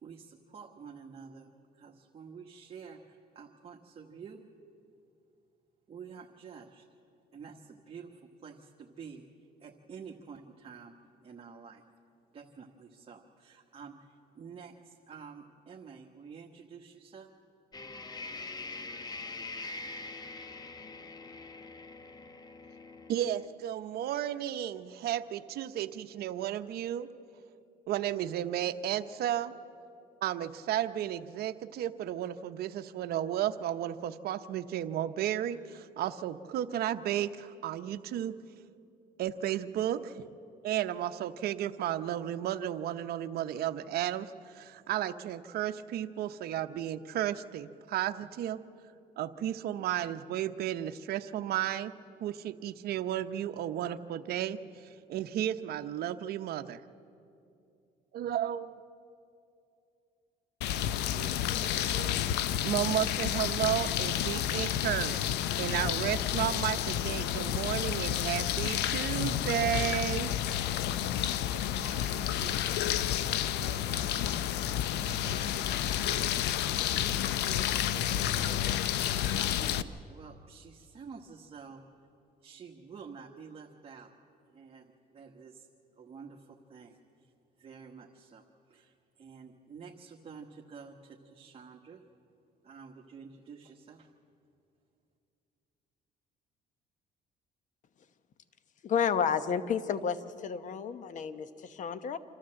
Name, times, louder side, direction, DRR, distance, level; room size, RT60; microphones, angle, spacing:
voice 1, 0.0-4.4 5.9-6.9 7.3-9.2 9.6-11.0 11.2-11.8 12.3-17.3 71.0-72.6 72.9-78.7 79.3-81.8 82.4-84.1 84.5-85.7 86.0-87.3 87.6-92.0 92.6-94.1, right 6 dB, 35° right, 0 dB, 1.4 m, -49 dB
sound 1, 17.7-23.5, left 3 dB, 25° left, 0.9 m, -43 dB
voice 2, 23.1-27.1 27.9-29.5 30.2-38.3 39.2-40.2 40.6-48.6 49.2-51.9 52.2-56.8 58.1-58.7 61.0-62.2 62.6-65.2 65.6-70.3, right 11 dB, 65° right, 9 dB, 0.8 m, -33 dB
sound 2, 60.6-79.8, left 11 dB, 80° left, 0.6 m, -30 dB
voice 3, 98.8-102.2, left 7 dB, 50° left, 13 dB, 0.9 m, -31 dB
26.5 x 13.0 x 7.6 m, 2.6 s
cardioid pair, 110°, 17 cm